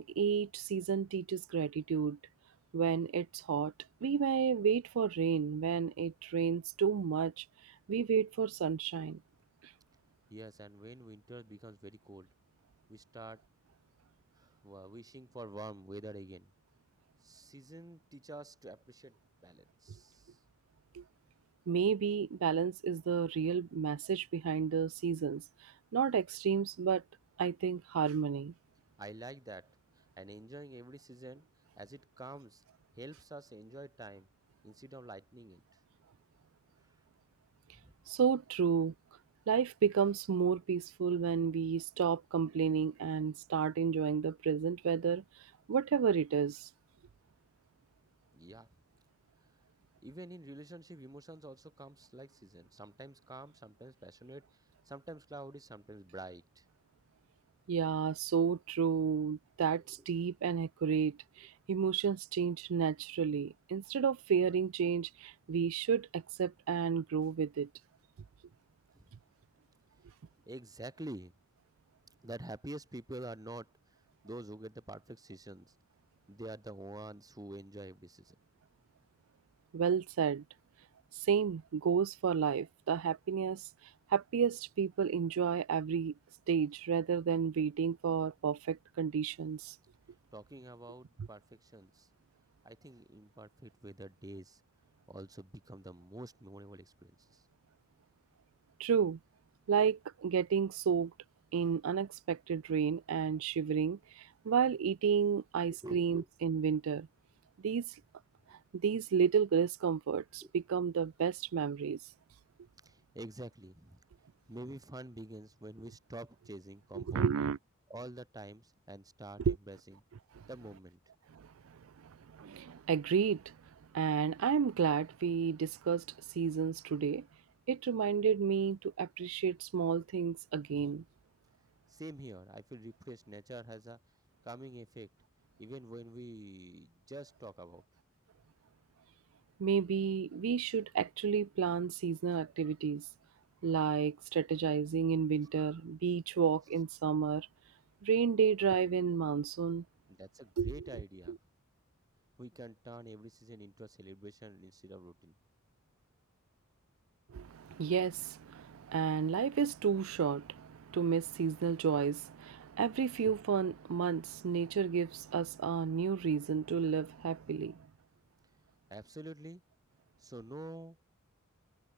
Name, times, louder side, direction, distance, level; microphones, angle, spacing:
voice 1, 0.0-2.2 2.7-3.7 4.0-9.2 9.6-9.7 20.9-21.0 21.7-27.0 27.4-28.5 38.1-38.9 39.5-46.7 57.7-67.7 79.7-80.4 81.1-86.1 86.5-89.8 98.8-99.2 99.7-101.1 101.5-107.1 107.6-108.0 108.5-112.0 117.0-117.6 119.5-119.6 120.4-120.5 121.4-123.6 123.9-127.3 127.7-131.0 139.6-143.1 143.6-147.5 148.0-149.8 150.6-150.7 151.3-151.4 157.3-167.9, right 7 dB, 75° right, 0.4 m, -32 dB
voice 2, 10.3-12.3 12.9-13.4 14.4-16.5 17.2-19.2 19.4-20.4 29.0-29.7 30.0-31.4 31.8-32.6 32.9-34.3 34.6-35.6 37.7-37.9 48.3-48.7 50.0-54.5 54.9-56.6 59.7-59.8 68.9-69.0 70.5-71.3 72.2-73.7 74.2-75.7 76.3-78.3 90.3-92.1 92.6-94.6 95.1-97.4 105.7-106.3 110.4-110.5 112.8-114.0 114.5-117.2 117.9-120.0 120.5-121.0 131.9-134.0 134.4-135.1 135.6-137.8 150.1-151.4 152.4-155.3 168.9-169.6 170.2-171.0, right 1 dB, 20° right, 1.5 m, -48 dB
head